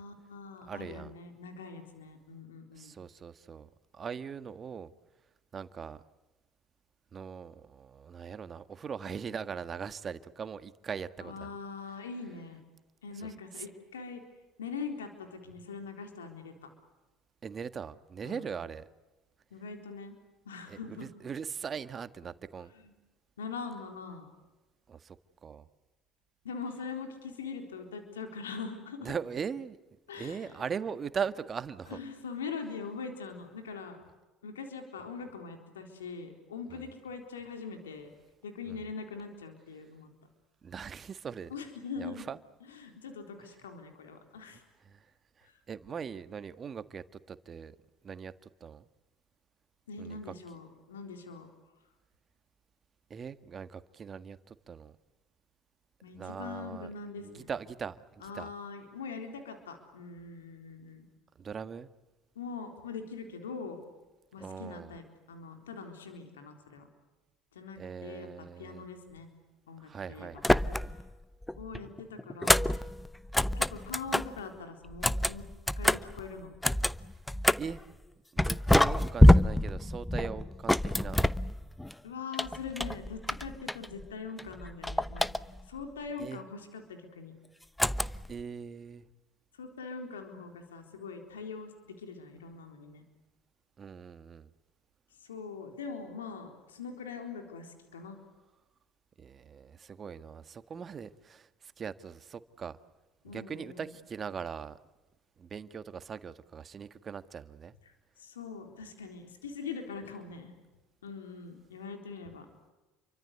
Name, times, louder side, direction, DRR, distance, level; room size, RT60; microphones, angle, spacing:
voice 1, 0.0-2.9 11.2-12.6 13.0-14.2 14.6-16.7 18.2-18.4 19.5-20.2 20.4-21.1 22.8-22.9 23.4-24.3 26.4-29.1 30.1-30.5 31.9-34.0 34.4-38.1 38.4-40.1 41.5-42.3 42.7-44.6 45.4-45.6 49.9-51.5 56.0-57.5 58.2-61.1 62.4-63.8 64.3-66.9 67.5-69.3 69.7-70.3 71.6-72.7 73.5-75.5 75.8-76.5 82.0-85.3 85.7-87.3 89.5-93.0 95.2-98.2 103.2-103.9 107.9-110.5 111.0-112.5, left 5 dB, 85° left, 5 dB, 3.9 m, -42 dB
voice 2, 0.7-1.1 2.8-4.9 5.5-6.0 7.1-11.5 17.4-18.8 20.7-22.7 24.9-25.7 29.0-29.8 30.1-32.0 36.7-36.9 38.7-38.8 40.6-41.5 42.0-42.4 44.8-45.1 45.4-47.7 48.0-48.9 50.0-50.2 53.1-54.9 56.1-56.9 57.2-58.5 61.3-61.9 64.4-64.9 67.8-68.8 69.8-70.9 77.6-77.8 78.3-81.2 86.2-86.4 88.3-89.1 93.8-94.5 99.2-102.8 103.3-104.8 105.4-107.7, right 6 dB, 35° right, 12 dB, 1.6 m, -40 dB
sound 1, 70.4-71.1 71.4-74.4 74.9-77.8 78.4-81.9 82.3-84.1 84.4-85.8 87.8-88.4, left 1 dB, 10° left, 0.9 m, -26 dB
30.0 x 24.5 x 8.2 m, 1.1 s
hypercardioid pair, 65°, 0 cm